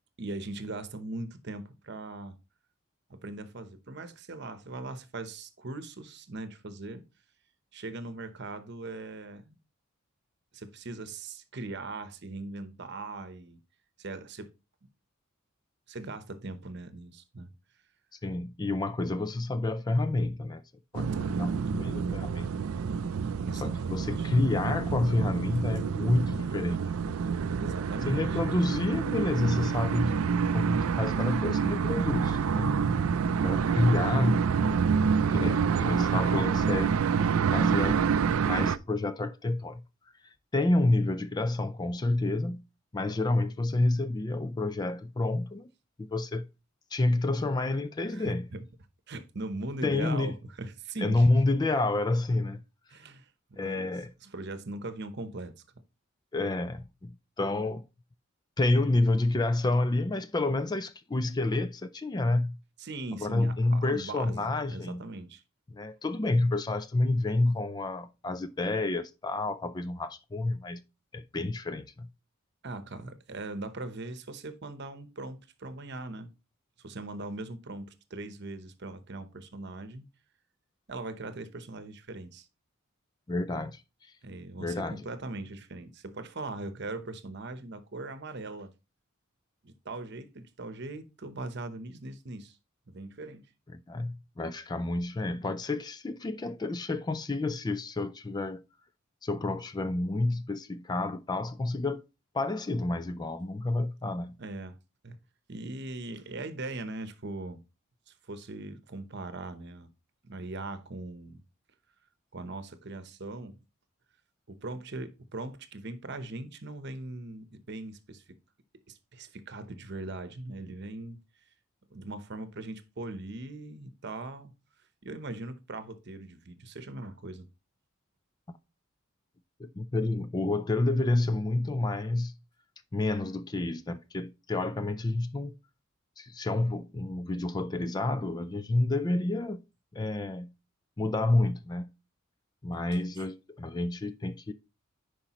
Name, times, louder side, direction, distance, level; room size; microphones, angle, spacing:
voice 1, 0.2-2.4 3.1-7.1 7.7-9.6 10.5-13.6 14.0-14.5 15.9-17.5 23.5-24.3 27.6-28.4 35.3-35.7 48.1-48.6 49.1-51.3 52.9-54.0 54.2-55.6 62.8-65.4 72.6-76.3 76.8-80.1 80.9-82.5 84.2-88.7 89.6-92.6 92.9-93.5 104.4-104.8 105.0-105.2 105.5-107.6 108.1-109.9 110.2-111.4 112.3-113.6 114.5-118.4 118.9-121.2 121.9-124.5 125.0-127.5 143.2-143.3, right 2 dB, 55° right, 0.9 m, -40 dB
voice 2, 18.2-20.6 20.9-22.5 23.6-27.2 28.1-32.8 33.4-34.8 35.3-37.0 37.5-38.1 38.4-39.8 40.5-42.6 42.9-45.7 46.0-46.5 46.9-48.5 49.8-50.3 51.0-52.6 53.6-54.1 56.3-57.8 58.6-62.6 63.2-65.0 65.7-70.8 71.1-72.1 83.3-84.1 84.6-85.0 93.7-98.6 99.2-102.0 102.3-104.3 129.6-132.3 132.9-135.5 136.2-139.6 139.9-140.5 141.0-141.9 142.6-144.5, left 2 dB, 20° left, 0.4 m, -29 dB
sound 1, 20.9-38.8, right 6 dB, 90° right, 0.4 m, -27 dB
9.8 x 5.0 x 3.0 m
head